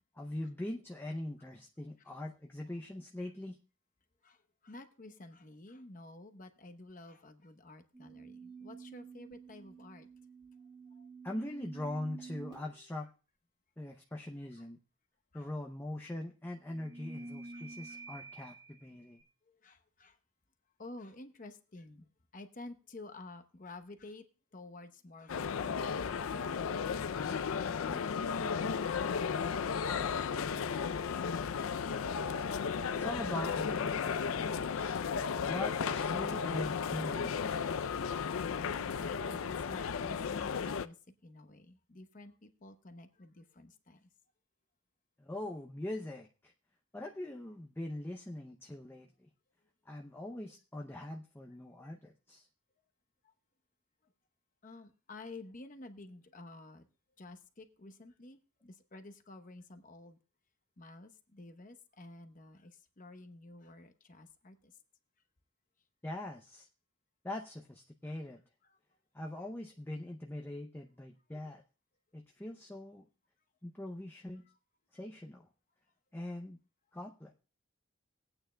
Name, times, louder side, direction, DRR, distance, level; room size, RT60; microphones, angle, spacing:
voice 1, 0.1-3.6 11.2-13.1 13.8-14.8 15.3-19.2 33.0-35.0 35.4-37.6 45.2-46.5 46.9-49.3 49.9-52.5 66.0-66.7 67.2-68.4 69.1-71.6 72.1-73.1 73.6-74.4 74.9-75.5 76.1-76.6 76.9-77.4, left 1 dB, 10° left, 1 dB, 0.6 m, -42 dB
voice 2, 4.2-10.1 11.0-11.1 14.6-14.7 15.3-15.5 17.5-18.0 19.5-20.2 20.8-24.3 24.5-30.2 30.5-31.5 38.9-41.0 41.2-44.1 53.2-53.3 54.6-56.9 57.2-60.2 60.8-64.8 68.7-68.8, left 2 dB, 40° left, 7 dB, 0.9 m, -51 dB
Microphone feedback, 7.9-12.8 16.6-19.2, right 4 dB, 20° right, 1.6 m, -50 dB
sound 1, 25.3-40.9, left 6 dB, 80° left, 0.4 m, -34 dB
20.5 x 8.8 x 2.2 m, 0.35 s
head